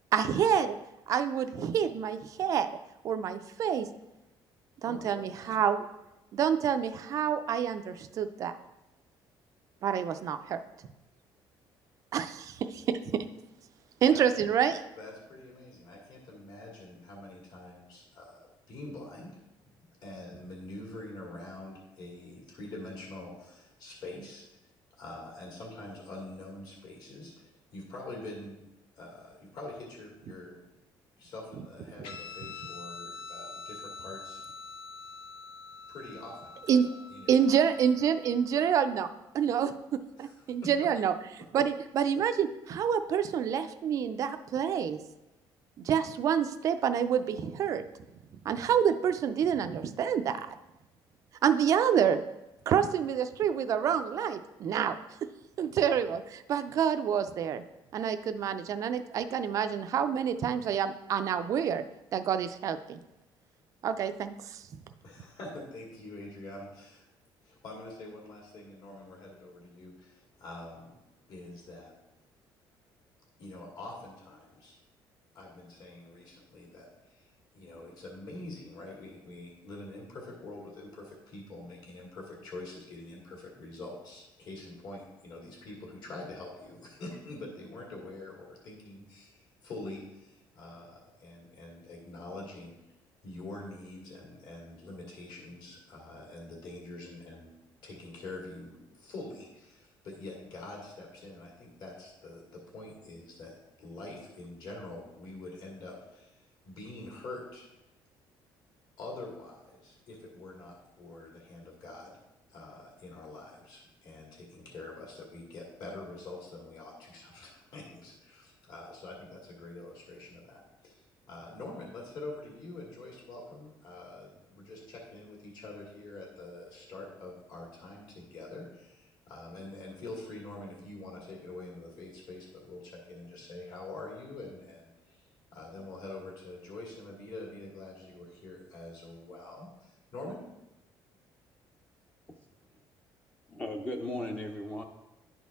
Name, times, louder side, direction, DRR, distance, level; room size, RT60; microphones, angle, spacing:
voice 1, 0.1-0.8 1.1-2.7 3.0-3.9 4.8-5.9 6.3-8.5 9.8-10.6 12.1-13.2 14.0-14.8 36.7-36.9 37.3-39.7 40.2-45.0 45.8-47.8 48.5-50.5 51.4-52.2 52.7-55.0 55.6-57.6 57.9-61.8 62.1-63.0 63.8-64.6, right 8 dB, 40° right, 9 dB, 0.4 m, -28 dB
voice 2, 4.8-5.5 14.1-14.2 14.9-19.3 20.0-24.4 25.0-28.6 29.0-30.6 31.2-34.4 35.9-36.6 37.1-37.4 40.2-40.3 40.6-40.7 65.0-67.1 67.4-70.9 71.3-71.9 73.4-74.8 75.3-92.7 93.2-97.5 97.8-107.6 109.0-112.1 112.5-135.3 135.5-140.4, left 2 dB, 55° left, -2 dB, 2.1 m, -45 dB
Guitar, 32.0-39.0, left 4 dB, 90° left, 0.8 m, -45 dB
voice 3, 143.5-144.8, left 1 dB, 15° left, 2 dB, 0.5 m, -36 dB
11.0 x 4.3 x 3.5 m, 0.95 s
cardioid pair, 165°, 9 cm